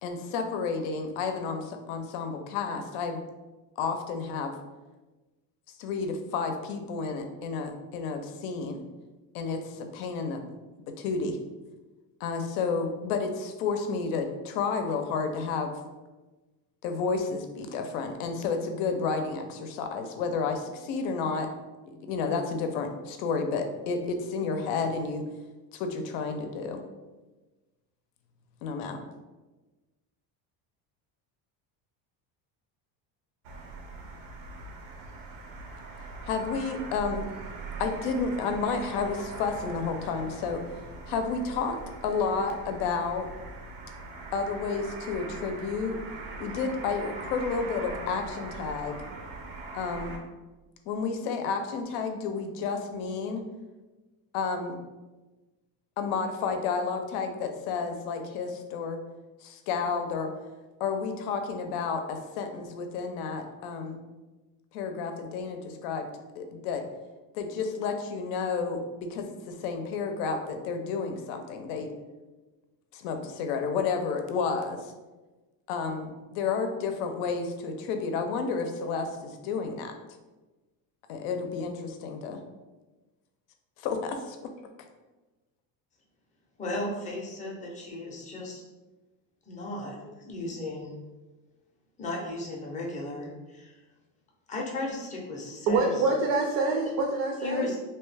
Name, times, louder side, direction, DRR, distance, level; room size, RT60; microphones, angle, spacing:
voice 1, 0.0-3.2 3.8-4.5 5.8-8.8 9.3-10.4 10.9-11.4 12.2-15.7 16.8-21.5 21.9-25.3 25.7-26.8 28.6-29.0 36.3-37.3 37.8-40.6 41.1-41.8 42.0-43.3 44.3-46.0 46.4-49.0 49.7-50.2 50.9-53.5 54.3-54.8 56.0-59.0 59.4-60.3 60.8-64.0 64.7-66.1 66.4-66.9 67.3-71.9 72.9-74.9 75.7-80.0 81.1-82.4 83.8-84.5, left 5 dB, 90° left, 6 dB, 0.6 m, -31 dB
sound 1, 33.4-50.2, right 3 dB, 85° right, 0.7 m, -41 dB
voice 2, 86.6-88.6 89.5-90.9 92.0-93.8 94.5-96.1 97.4-97.8, left 2 dB, 15° left, -2 dB, 0.5 m, -35 dB
voice 3, 95.7-97.7, right 3 dB, 50° right, 1 dB, 0.5 m, -26 dB
2.9 x 2.2 x 3.2 m, 1.2 s
cardioid pair, 140°, 45 cm